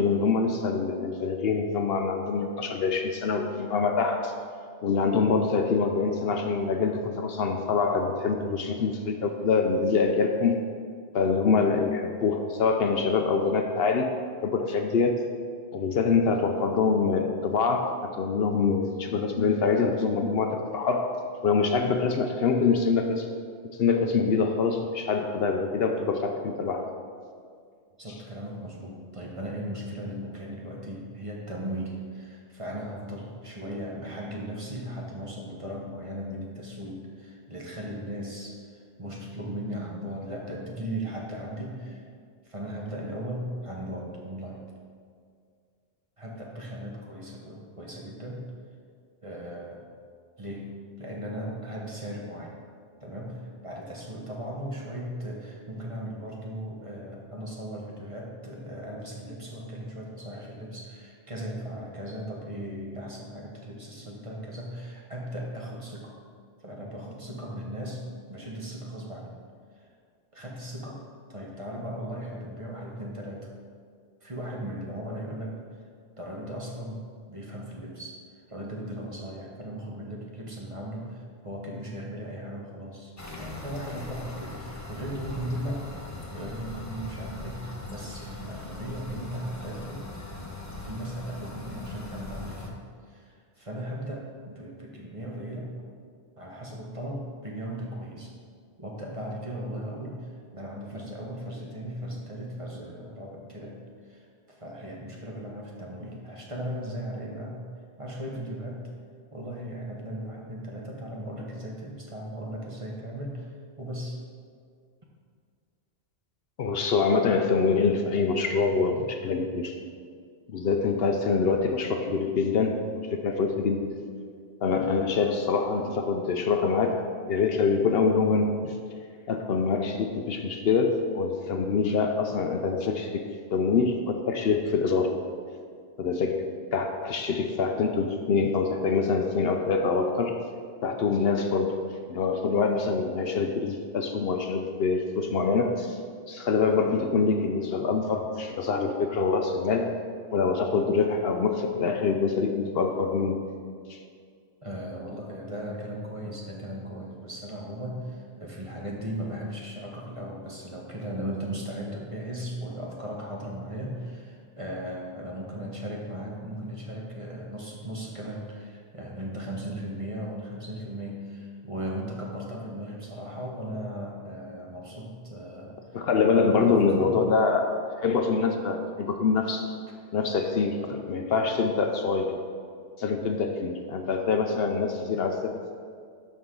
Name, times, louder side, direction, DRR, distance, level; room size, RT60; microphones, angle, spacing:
voice 1, 0.0-4.3 4.8-10.6 11.1-14.1 14.4-15.2 15.7-21.1 21.4-23.3 23.8-26.9 116.6-119.7 120.5-123.9 124.6-128.7 129.3-133.2 133.5-135.2 136.0-136.4 136.7-140.4 140.8-141.8 142.1-146.0 146.3-149.9 150.3-153.4 153.9-154.0 175.9-177.7 178.0-179.7 180.1-182.4 183.0-185.7, left 5 dB, 65° left, 5 dB, 0.8 m, -25 dB
voice 2, 28.0-42.0 42.4-44.6 46.2-48.4 49.2-49.8 50.4-52.5 53.0-66.1 66.6-69.3 69.8-69.9 70.3-71.0 71.3-73.5 74.2-75.6 76.2-78.2 78.5-85.8 86.1-90.1 90.8-95.7 96.4-98.3 98.8-103.8 104.1-107.6 108.0-108.9 109.3-113.5 113.8-114.2 154.6-176.1 176.5-177.2, equal, 30° right, -2 dB, 1.1 m, -37 dB
sound 1, 83.2-92.7, left 2 dB, 20° left, 0.7 m, -40 dB
11.5 x 4.8 x 3.7 m, 2.1 s
omnidirectional pair, 1.2 m